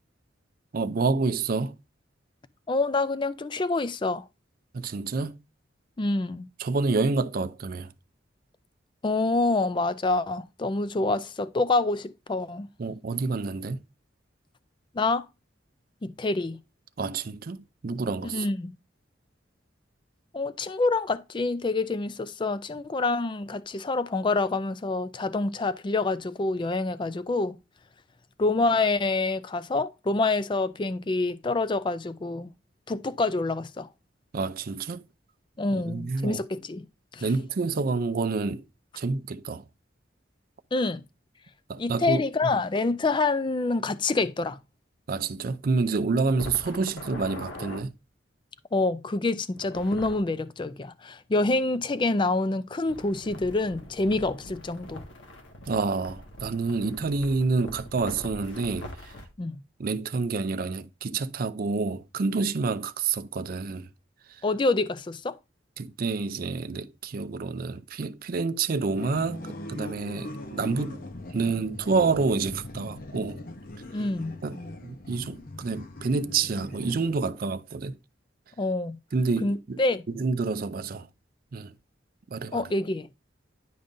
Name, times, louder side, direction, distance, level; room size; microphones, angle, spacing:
voice 1, 0.7-1.7 4.7-5.4 6.6-7.9 12.8-13.8 17.0-18.5 34.3-35.1 35.7-36.4 37.2-38.6 39.0-39.6 41.7-42.3 45.1-47.9 55.7-59.1 59.8-63.9 64.3-64.4 65.8-71.0 71.3-73.4 74.4-78.0 79.1-79.8 80.1-81.1 81.5-81.7 82.3-82.7, right 4 dB, 50° right, 0.4 m, -28 dB
voice 2, 2.7-4.2 6.0-6.5 9.0-12.7 14.9-15.3 16.0-16.6 18.3-18.7 20.3-27.6 28.4-32.5 32.9-33.9 35.6-36.9 37.1-37.2 40.7-41.0 41.8-44.6 48.7-55.0 59.4-59.6 64.4-65.4 73.9-74.4 78.6-79.0 79.4-80.0 82.5-83.1, left 3 dB, 25° left, 0.4 m, -27 dB
sound 1, 46.3-47.8 49.5-50.2 52.9-59.3, left 1 dB, 80° left, 1.7 m, -42 dB
sound 2, 68.9-77.5, left 1 dB, 50° left, 0.9 m, -41 dB
10.0 x 5.2 x 2.6 m
head